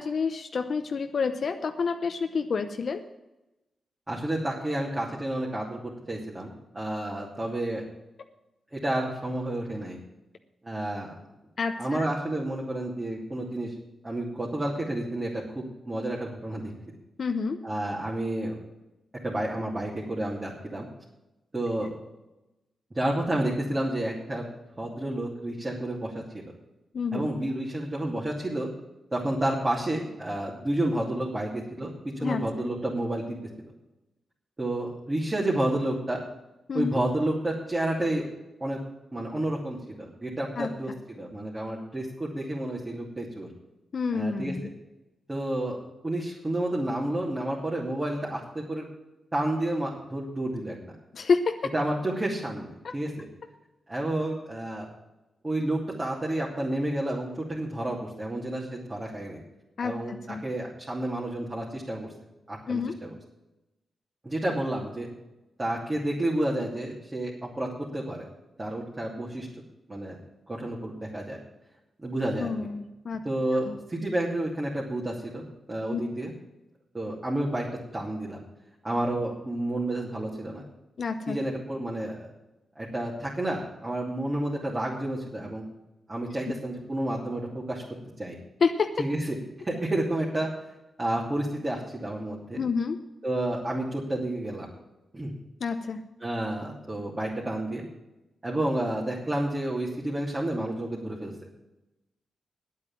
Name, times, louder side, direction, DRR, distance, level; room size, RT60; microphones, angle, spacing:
voice 1, 0.0-3.0 11.6-12.1 17.2-17.6 26.9-27.2 32.2-32.4 36.7-37.0 40.6-40.7 43.9-44.7 51.1-51.7 52.8-52.9 59.8-60.4 62.7-62.9 72.4-73.2 73.7-73.8 75.9-76.0 81.0-81.4 88.6-89.0 92.6-93.0 95.6-96.0, left 5 dB, 60° left, 7 dB, 0.8 m, -28 dB
voice 2, 4.1-7.8 8.7-10.0 10.6-11.1 11.8-13.7 14.0-17.0 17.6-18.6 19.2-20.9 21.5-21.9 22.9-24.5 24.8-26.4 27.1-28.7 29.1-31.9 32.2-33.2 34.6-36.2 36.7-38.3 38.6-38.8 39.1-43.5 44.1-44.5 45.3-48.8 49.3-50.8 51.7-53.2 53.9-54.9 55.4-59.4 59.8-62.1 62.5-63.1 64.2-65.1 65.6-68.2 68.6-69.5 69.9-70.2 70.5-71.4 72.0-72.5 73.2-75.4 75.7-76.3 76.9-77.7 77.9-78.4 78.8-80.6 81.3-82.3 82.8-85.6 86.1-87.8 88.2-88.4 89.0-89.4 89.6-90.5 91.0-92.6 93.2-94.7 95.1-95.3 96.2-97.8 98.4-101.5, right 1 dB, 25° right, -4 dB, 2.8 m, -30 dB
9.7 x 8.6 x 8.9 m, 0.98 s
cardioid pair, 75°, 0 cm